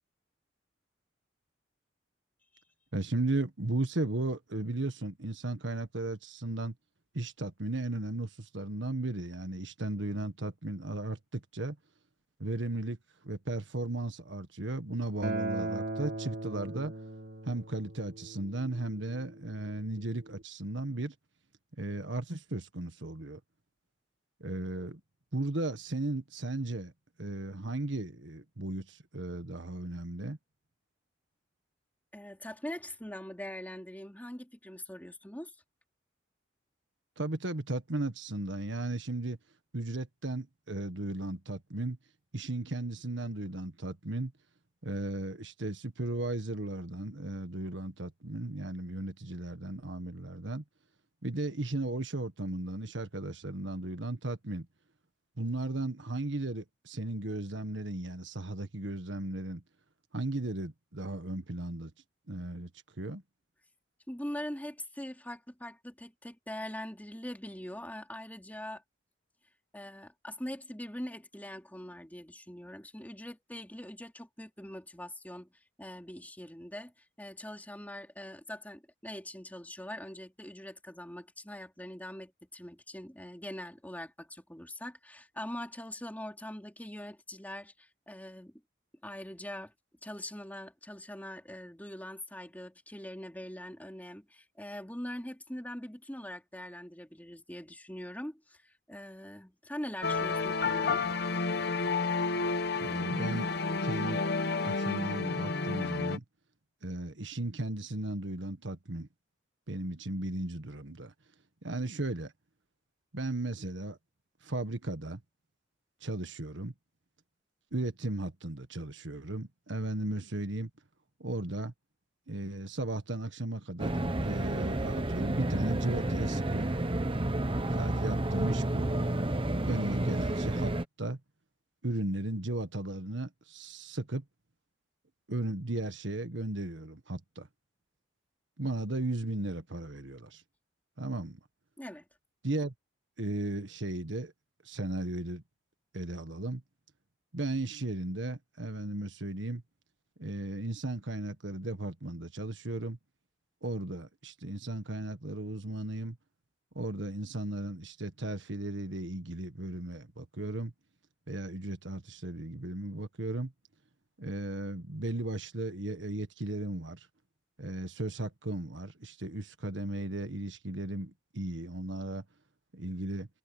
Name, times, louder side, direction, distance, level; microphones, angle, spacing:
voice 1, 2.9-6.7 7.1-11.8 12.4-13.0 13.2-16.9 17.4-21.1 21.8-23.4 24.4-25.0 25.3-26.9 27.2-30.4 37.2-39.4 39.7-42.0 42.3-44.3 44.8-50.6 51.2-54.7 55.4-59.6 60.1-61.9 62.3-62.7 63.0-63.2 102.8-103.5 103.8-104.2 104.6-106.2 106.8-109.1 109.7-111.1 111.6-112.3 113.1-114.0 114.4-115.2 116.0-116.7 117.7-120.7 121.2-121.7 122.3-124.0 124.2-126.8 127.7-128.9 129.6-131.2 131.8-134.2 135.3-137.5 138.6-140.4 141.0-141.4 142.4-142.7 143.2-144.3 144.6-145.4 145.9-146.6 147.3-149.6 150.2-153.0 153.6-156.2 156.7-160.7 161.3-163.5 164.2-167.1 167.6-172.2 172.7-173.3, right 2 dB, 80° right, 1.6 m, -35 dB
Acoustic guitar, 15.2-20.4, right 2 dB, 60° right, 3.5 m, -39 dB
voice 2, 32.1-35.6 64.1-68.8 69.7-88.6 89.0-89.7 90.0-101.0 141.8-142.0, left 1 dB, 10° left, 3.3 m, -43 dB
sound 1, 100.0-106.2, left 4 dB, 60° left, 1.2 m, -30 dB
sound 2, 123.8-130.8, right 1 dB, 30° right, 1.2 m, -30 dB
head